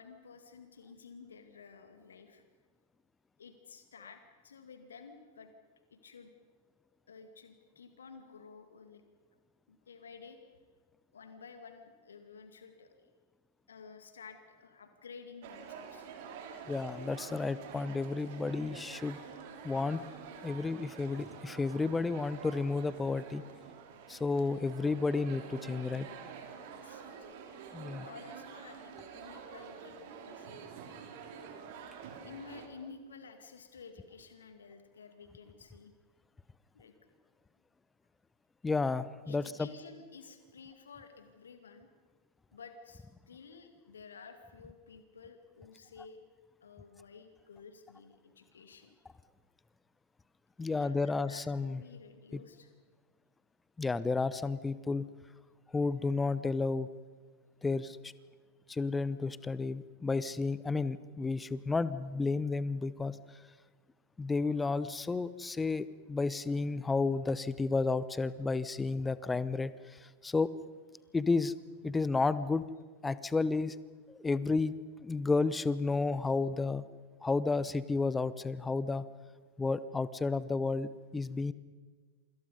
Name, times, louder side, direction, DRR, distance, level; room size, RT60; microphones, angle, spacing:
voice 1, 0.0-2.4 3.4-5.5 5.9-6.3 7.1-9.0 9.3-9.4 9.7-10.4 11.1-13.1 13.7-16.1 18.3-18.7 26.7-30.6 32.2-35.9 36.7-36.9 39.3-41.9 42.5-46.2 46.6-49.0 50.7-52.7 71.0-71.1, left 5 dB, 70° left, 8 dB, 2.2 m, -52 dB
sound 1, 15.4-32.7, right 6 dB, 50° right, 3.3 m, -48 dB
voice 2, 16.7-19.2 19.6-20.0 20.4-23.4 24.1-26.1 27.7-28.1 38.6-39.7 50.6-51.8 52.3-52.4 53.8-55.1 55.7-56.9 57.6-58.1 58.7-63.2 64.2-70.5 71.1-71.5 71.8-72.7 73.0-73.7 74.1-74.7 75.0-76.8 77.2-79.1 79.6-81.5, left 3 dB, 10° left, 17 dB, 0.9 m, -32 dB
28.0 x 25.5 x 5.4 m, 1.4 s
figure-of-eight pair, 90°, 0 cm